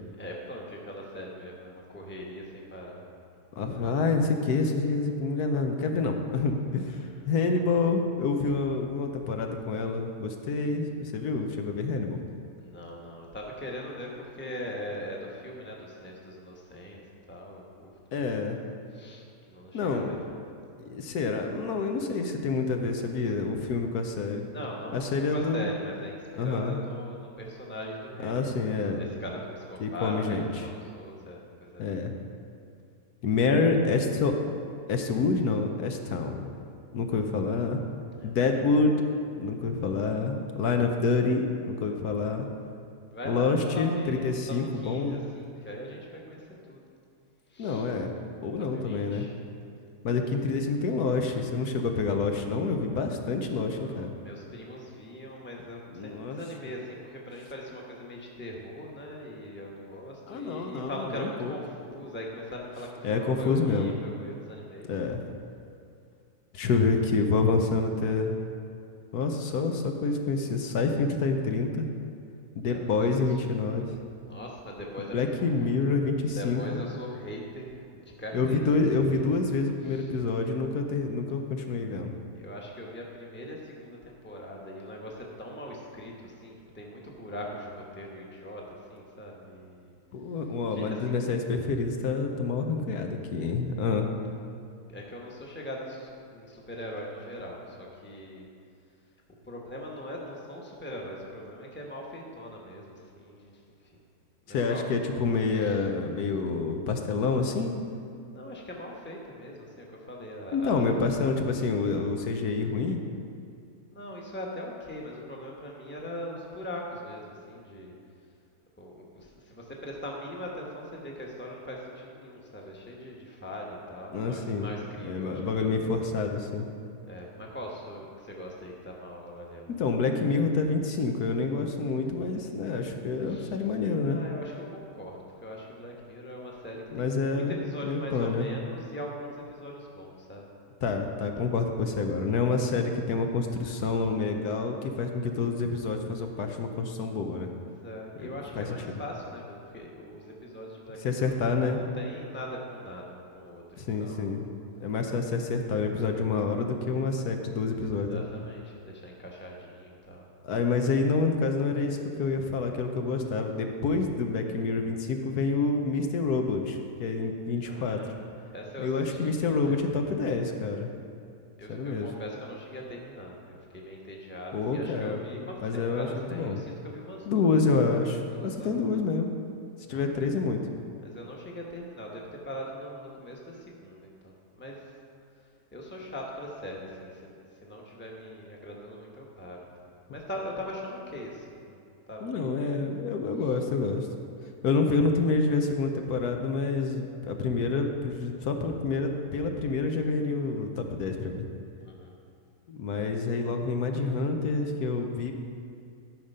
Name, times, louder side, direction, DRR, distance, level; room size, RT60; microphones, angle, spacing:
voice 1, 0.2-3.0 6.9-7.3 12.6-17.0 17.3-18.3 18.9-20.3 24.5-31.9 38.2-38.7 43.1-46.8 47.5-47.9 48.6-49.4 53.7-64.9 72.6-73.6 74.3-75.7 76.3-79.2 79.8-80.1 82.3-90.0 90.7-91.2 94.9-98.5 99.4-103.6 103.9-104.0 104.5-104.8 105.6-105.8 108.3-111.0 113.9-118.0 118.8-126.0 127.0-129.7 133.3-133.5 134.1-140.5 147.6-154.4 158.1-160.3 167.6-168.2 168.5-169.8 171.6-177.8 178.3-178.7 179.9-180.1 181.0-184.9 185.7-187.3 187.6-189.7 190.1-192.5 201.8-202.2, equal, 10° left, -1 dB, 0.9 m, -41 dB
voice 2, 3.6-7.0 7.3-12.2 18.1-18.6 19.7-20.2 20.8-24.5 24.9-25.7 26.4-26.8 28.2-29.1 29.8-30.5 31.8-32.1 33.2-34.3 34.9-36.5 36.9-37.8 38.2-39.0 39.4-42.5 43.2-45.2 47.6-48.1 48.4-49.3 50.0-54.1 55.9-56.7 60.3-61.5 63.0-63.9 64.9-65.3 66.5-68.4 69.1-71.9 72.6-74.0 75.1-76.8 78.3-82.1 90.1-94.2 104.5-107.7 110.5-113.0 124.1-124.7 125.0-126.7 129.8-134.2 136.9-137.5 137.8-138.5 140.8-147.5 148.2-148.7 151.0-151.9 153.8-154.5 154.8-158.2 160.4-168.0 168.8-170.9 171.7-172.1 174.5-175.2 175.6-176.6 177.3-179.3 179.9-180.6 192.2-194.1 194.6-201.5 202.7-205.3, left 4 dB, 75° left, 4 dB, 1.3 m, -28 dB
12.5 x 5.1 x 5.5 m, 2.3 s
omnidirectional pair, 1.7 m